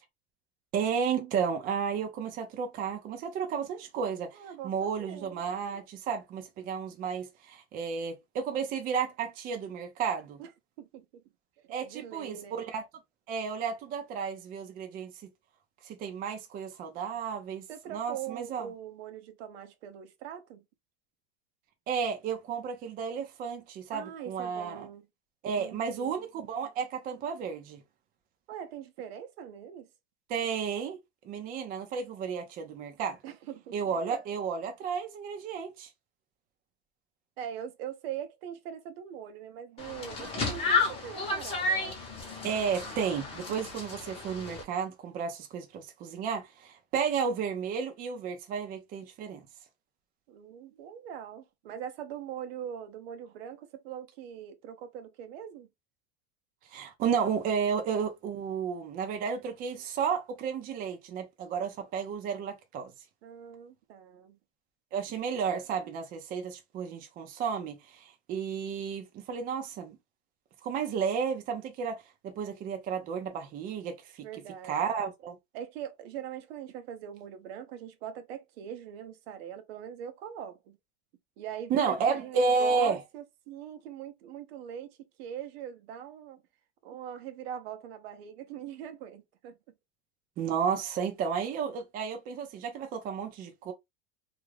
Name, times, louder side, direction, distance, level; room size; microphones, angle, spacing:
voice 1, 0.7-4.4 4.6-10.4 11.7-12.8 13.3-15.3 15.8-18.7 21.9-24.9 25.4-27.8 30.3-31.0 31.2-33.2 33.7-35.9 42.4-49.5 56.7-62.9 64.9-70.0 70.6-74.3 74.7-75.4 81.7-83.0 90.4-93.7, right 6 dB, 25° right, 0.5 m, -32 dB
voice 2, 4.3-5.4 10.4-10.5 10.8-11.2 11.6-12.6 17.7-20.6 23.9-25.1 25.6-26.1 28.5-29.9 33.2-33.7 37.4-42.0 50.3-55.7 63.2-64.4 74.2-74.8 75.5-80.8 81.4-86.4 86.8-89.6, right 9 dB, 65° right, 0.6 m, -42 dB
sound 1, 39.8-44.6, left 3 dB, 15° left, 0.8 m, -32 dB
2.4 x 2.0 x 3.1 m
supercardioid pair, 140°, 32 cm